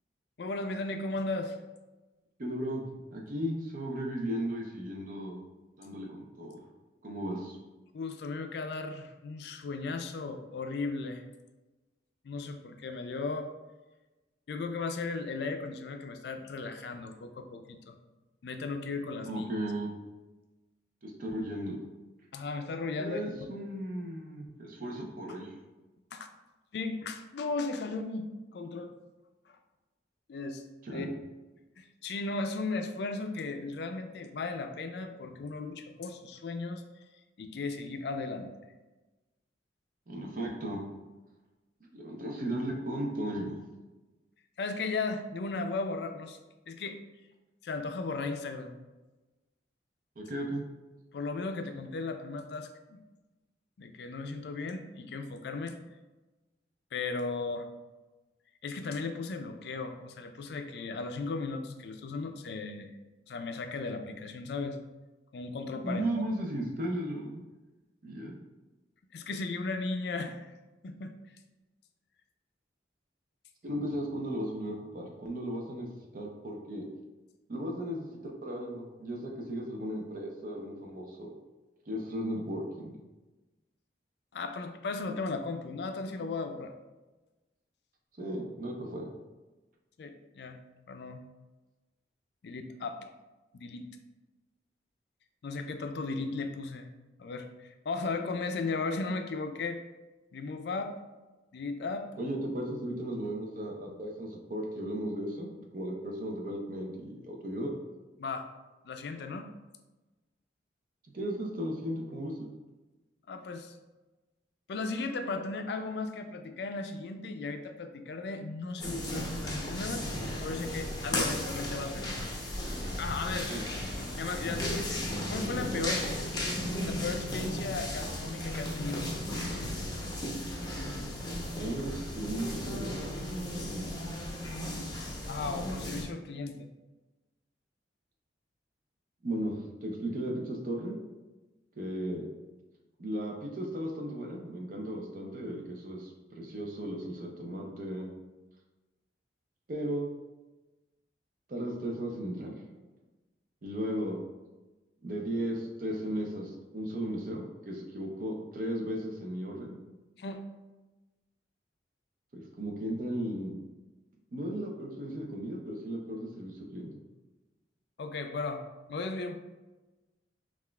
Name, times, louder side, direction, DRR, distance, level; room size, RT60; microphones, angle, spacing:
voice 1, 0.4-1.6 7.9-11.2 12.2-13.5 14.5-18.0 18.4-19.5 22.3-23.5 26.1-26.3 26.7-28.9 29.5-29.6 30.3-30.6 30.9-31.1 31.8-36.8 37.4-38.5 44.6-46.4 46.7-47.0 47.6-48.7 51.1-53.0 53.8-55.8 56.9-57.7 58.6-62.9 63.3-64.8 65.3-66.1 69.1-70.5 70.8-71.2 84.3-86.7 90.0-90.6 90.9-91.2 92.4-93.0 93.5-93.9 95.4-96.9 97.2-99.8 100.3-100.9 101.5-102.1 108.2-108.5 108.8-109.5 113.3-113.8 114.7-120.0 120.4-122.2 123.0-123.5 124.2-125.0 125.3-126.0 126.8-130.0 135.3-136.7 160.2-160.4 168.0-168.6 168.9-169.4, left 3 dB, 65° left, 7 dB, 0.4 m, -36 dB
voice 2, 2.4-2.9 3.1-5.4 5.8-6.6 7.0-7.6 19.3-19.9 21.0-21.8 23.0-25.5 30.8-31.1 40.1-40.8 41.8-43.6 50.2-50.6 65.8-67.4 68.0-68.4 73.6-75.9 76.1-76.9 77.5-81.3 81.9-82.9 88.2-89.1 102.2-107.7 111.1-112.5 121.1-121.3 123.5-123.6 131.6-134.1 139.2-141.0 141.8-142.3 143.0-148.1 149.7-150.1 151.5-152.5 153.6-154.2 155.0-159.8 162.3-163.6 164.3-166.9, right 1 dB, 45° right, 0 dB, 0.5 m, -36 dB
sound 1, 118.8-136.0, left 1 dB, 20° left, 0.6 m, -35 dB
5.7 x 2.4 x 2.2 m, 1.1 s
head